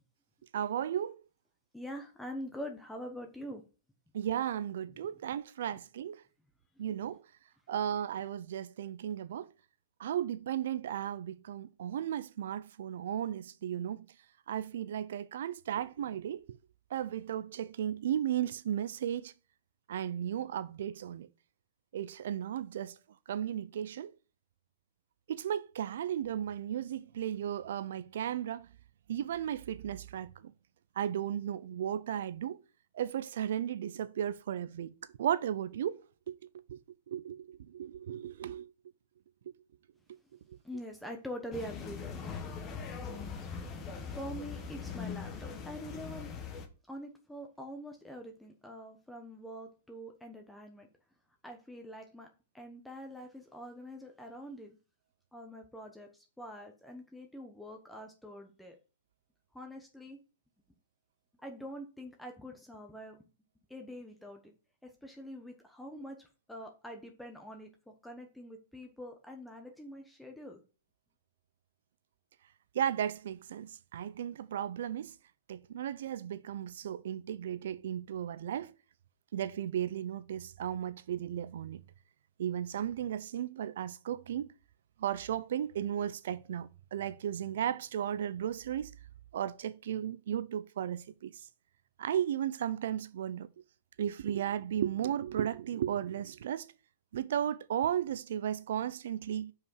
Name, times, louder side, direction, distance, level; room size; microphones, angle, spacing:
voice 1, 0.5-1.2 4.1-6.2 6.8-7.2 7.7-9.5 10.0-14.1 14.5-16.4 16.9-19.3 19.9-21.3 21.9-23.0 23.3-24.1 25.3-28.7 29.1-30.5 31.0-32.6 32.9-34.9 35.2-36.3 36.7-36.8 37.1-38.7 72.7-75.1 75.5-78.7 79.3-81.8 82.4-84.5 85.0-88.9 89.3-91.3 92.0-93.5 94.0-96.7 97.1-99.5, right 10 dB, 70° right, 0.6 m, -35 dB
voice 2, 1.7-3.6 6.8-6.9 40.6-42.2 44.1-46.3 46.9-50.9 51.4-52.3 52.5-54.8 55.3-58.8 59.5-60.2 61.4-63.3 63.7-64.5 64.8-70.6, equal, 5° left, 1.1 m, -45 dB
sound 1, 41.5-46.7, left 6 dB, 25° left, 1.4 m, -41 dB
5.5 x 4.9 x 6.5 m
hypercardioid pair, 130°, 0 cm